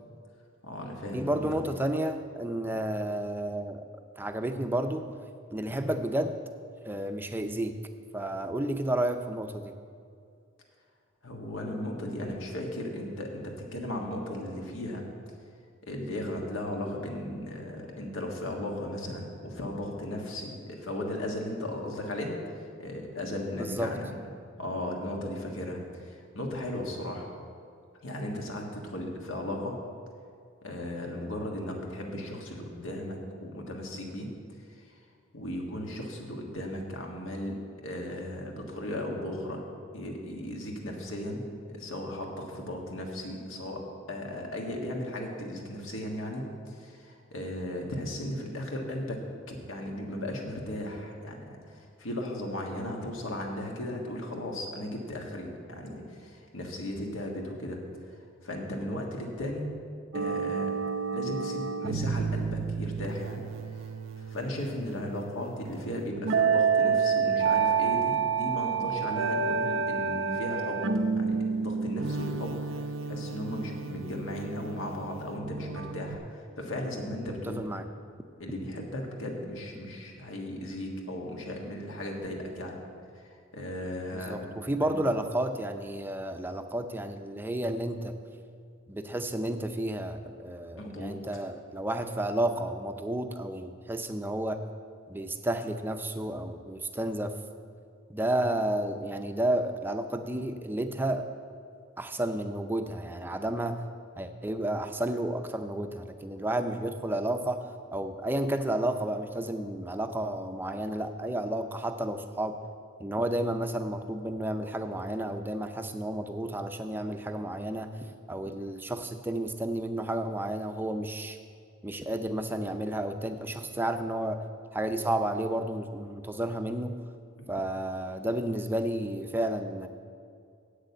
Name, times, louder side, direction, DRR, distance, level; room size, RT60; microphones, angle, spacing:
voice 1, 0.6-1.5 11.2-15.0 15.8-22.3 22.8-24.1 24.6-27.3 28.0-29.8 30.6-34.3 35.3-37.6 37.8-39.6 39.9-43.8 44.1-49.2 49.5-57.8 58.4-59.7 60.1-60.7 61.1-63.5 63.8-63.9 64.2-70.8 71.1-77.6 78.4-82.8 83.1-84.4 84.8-85.0 90.8-91.1, left 1 dB, 80° left, 0 dB, 1.6 m, -36 dB
voice 2, 1.1-3.9 4.2-5.1 5.5-6.4 6.8-7.8 8.1-9.7 23.6-23.9 77.4-77.9 84.1-88.1 88.9-94.6 95.1-97.3 98.1-101.3 102.0-103.8 104.2-112.6 113.0-117.9 118.3-121.4 121.8-124.4 124.7-127.0 127.5-129.9, right 1 dB, 10° right, 7 dB, 0.5 m, -31 dB
sound 1, 60.1-76.2, right 6 dB, 80° right, 0.6 m, -30 dB
8.2 x 6.5 x 8.3 m, 2.3 s
head